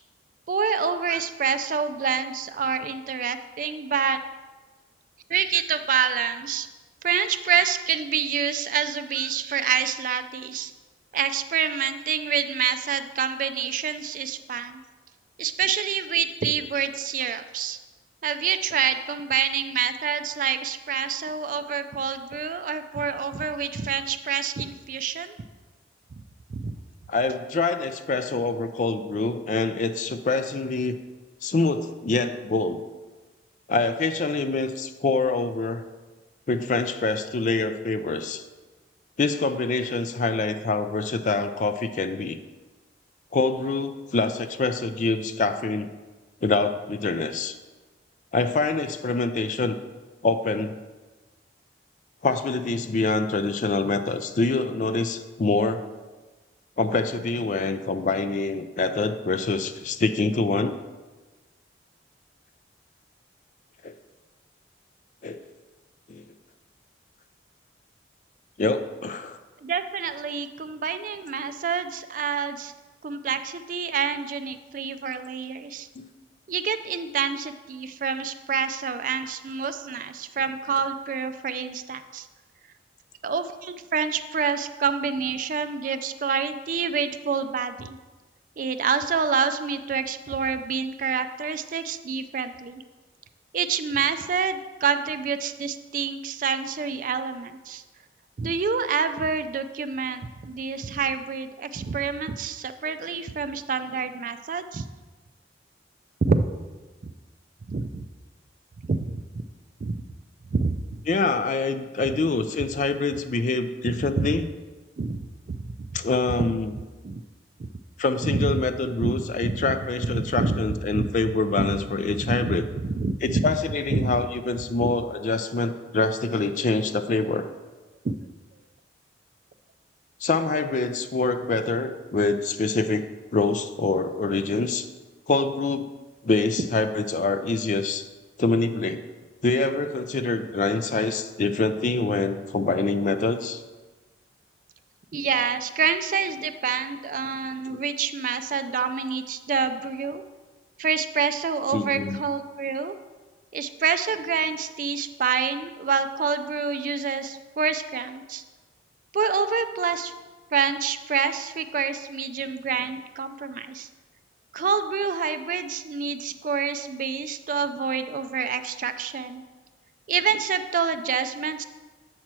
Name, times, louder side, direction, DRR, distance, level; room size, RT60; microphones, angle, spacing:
voice 1, 0.5-4.2 5.3-6.7 7.0-10.7 11.1-14.8 15.4-17.8 18.2-25.3 26.5-26.7 69.6-72.7 73.0-75.9 76.5-82.3 83.2-88.0 88.6-92.8 93.5-97.8 98.4-104.8 106.2-106.5 107.0-107.1 107.7-108.0 108.9-109.2 109.8-109.9 110.5-111.0 114.2-114.3 115.0-116.0 116.5-116.6 117.0-117.2 117.6-117.7 118.2-118.6 119.0-119.1 119.4-119.8 120.1-120.6 120.9-121.1 121.6-121.8 122.2-122.6 122.8-123.5 123.9-124.2 124.8-124.9 128.0-128.2 145.1-150.2 150.8-153.0 153.5-158.4 159.1-160.1 160.5-163.9 164.5-169.4 170.1-171.6, right 6 dB, 45° right, 11 dB, 0.4 m, -27 dB
voice 2, 27.1-31.0 31.4-32.8 33.7-35.8 36.5-38.4 39.2-42.4 43.3-45.9 46.4-47.5 48.3-49.8 50.2-50.7 52.2-55.8 56.8-60.8 63.8-63.9 65.2-65.4 66.1-66.2 68.6-69.4 76.0-76.1 111.1-114.4 115.9-116.7 118.0-122.7 123.2-127.5 130.2-133.1 133.3-134.9 135.3-135.9 136.2-138.1 138.4-139.0 139.4-143.6 147.7-147.8 151.7-152.2, left 3 dB, 45° left, 11 dB, 0.4 m, -25 dB
7.7 x 4.3 x 6.0 m, 1.2 s
head